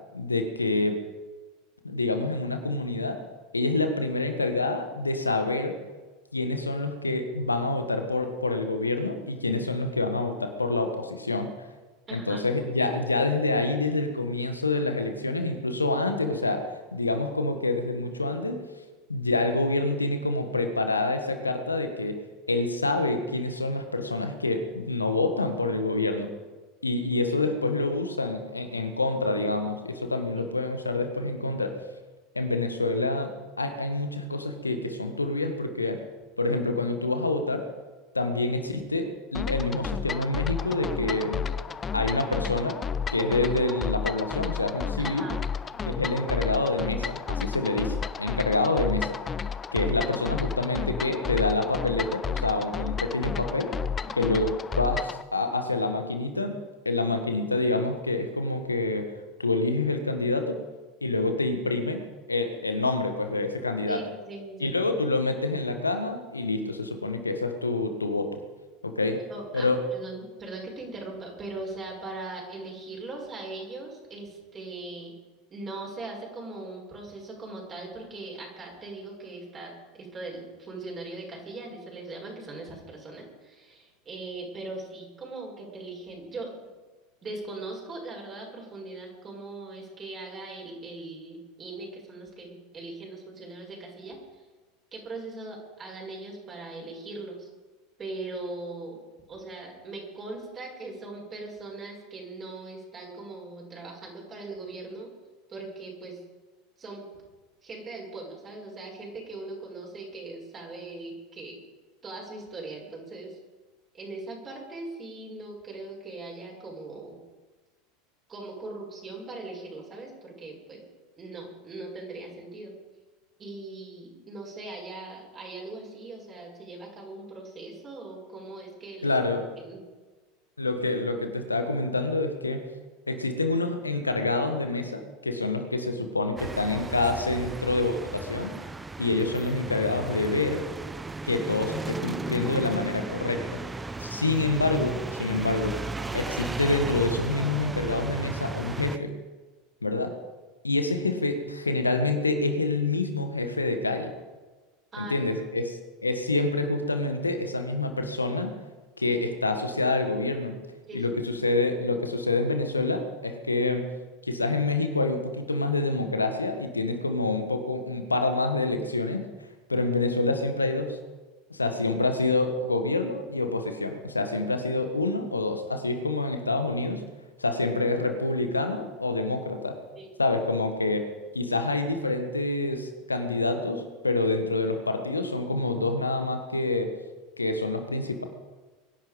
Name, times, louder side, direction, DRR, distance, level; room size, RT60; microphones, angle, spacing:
voice 1, 0.1-1.0 1.8-3.2 3.5-5.7 6.3-11.5 12.1-16.6 16.9-18.6 19.1-22.2 22.5-26.3 26.8-31.8 32.3-33.3 33.6-36.0 36.4-37.6 38.1-41.4 41.9-42.8 43.1-45.2 45.8-49.1 49.7-53.7 54.1-56.6 56.8-59.1 59.4-60.6 61.0-62.0 62.3-64.0 64.6-68.4 68.8-69.2 69.5-69.8 129.0-129.5 130.6-132.6 133.1-138.6 139.0-140.6 141.2-143.6 144.0-145.8 146.1-149.1 149.8-150.1 150.6-154.1 155.0-158.6 159.0-160.6 160.9-163.8 164.2-169.2 169.7-171.0 171.5-177.0 177.4-179.8 180.2-181.1 181.3-186.9 187.4-188.2, left 2 dB, 90° left, 7 dB, 1.6 m, -27 dB
voice 2, 12.1-12.5 30.3-30.5 45.0-45.4 54.2-54.3 63.9-64.7 69.3-75.1 75.5-86.5 87.2-94.4 94.9-97.5 98.0-99.0 99.3-105.1 105.5-106.2 106.8-107.1 107.6-111.6 112.0-113.4 113.9-117.2 118.3-120.8 121.2-122.7 123.4-129.2 129.6-129.8 154.9-155.1 160.9-161.1 179.9-180.2, right 2 dB, 30° right, -2 dB, 6.1 m, -40 dB
sound 1, 39.3-55.2, left 6 dB, 25° left, 0.8 m, -32 dB
sound 2, 136.4-149.0, right 3 dB, 15° right, 0.8 m, -35 dB
24.0 x 11.0 x 5.3 m, 1.3 s
figure-of-eight pair, 80°, 0 cm